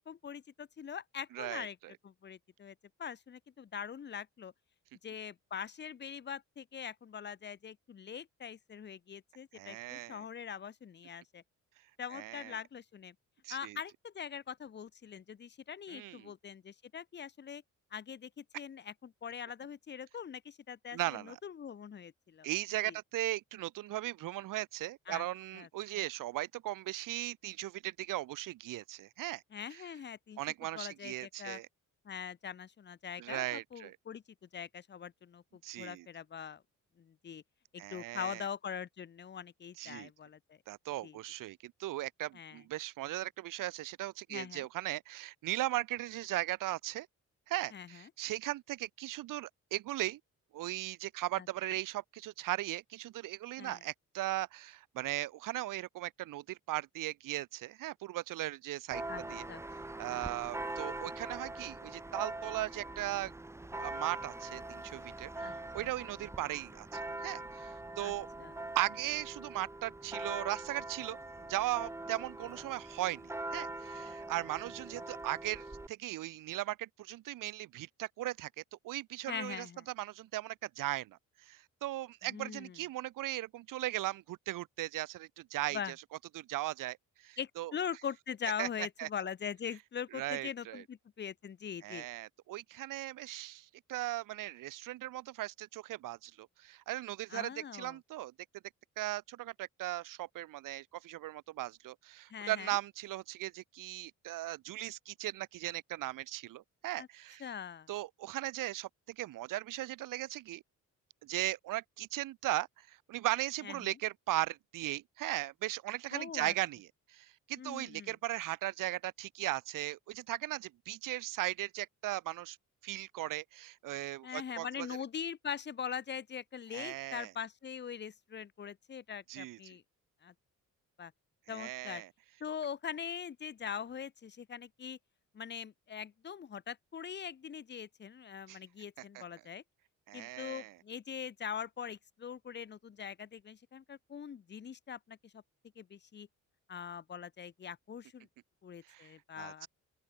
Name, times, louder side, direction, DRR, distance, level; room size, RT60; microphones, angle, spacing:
voice 1, 0.0-1.8 2.0-4.5 5.0-11.4 12.0-13.1 13.5-17.6 17.9-22.5 22.8-22.9 25.1-25.2 25.5-25.7 26.0-26.1 29.5-30.4 30.7-31.6 32.0-34.2 34.5-35.4 35.8-36.6 37.0-37.4 37.7-40.4 41.0-41.2 42.3-42.6 44.3-44.7 47.7-48.1 51.4-51.5 53.6-53.8 59.1-59.2 59.5-59.6 60.1-60.2 65.4-65.5 65.8-65.9 68.0-68.1 68.4-68.5 79.3-79.8 82.2-82.8 85.7-85.9 87.4-92.1 97.3-98.0 102.3-102.8 107.0-107.1 107.4-107.9 113.6-114.0 116.1-116.5 117.6-118.1 124.2-129.8 130.2-130.3 131.0-131.1 131.5-132.0 132.4-135.0 135.3-139.6 140.1-145.4 145.8-146.3 146.7-148.3 148.6-149.7, left 8 dB, 35° left, 1.0 m, -42 dB
voice 2, 1.3-1.9 9.5-10.2 12.1-12.5 13.4-13.8 15.9-16.3 20.9-21.4 22.4-29.4 29.7-29.8 30.4-31.7 33.2-34.0 35.6-36.1 37.8-38.4 39.8-40.1 40.7-47.1 47.5-50.2 50.5-59.4 60.0-63.3 63.8-68.3 68.7-71.2 71.5-81.2 81.5-86.0 86.3-87.7 88.6-88.7 89.0-89.1 90.1-90.8 91.8-98.3 99.0-107.4 107.9-110.6 111.2-122.6 122.8-124.9 126.7-127.3 129.3-129.8 131.5-132.1 138.5-138.6 139.0-139.2 140.1-140.7 148.9-149.1 149.4-149.7, right 15 dB, 85° right, 0.7 m, -38 dB
Church bell, 58.9-75.9, right 2 dB, 10° right, 1.2 m, -43 dB
open air
wide cardioid pair, 170°, 31 cm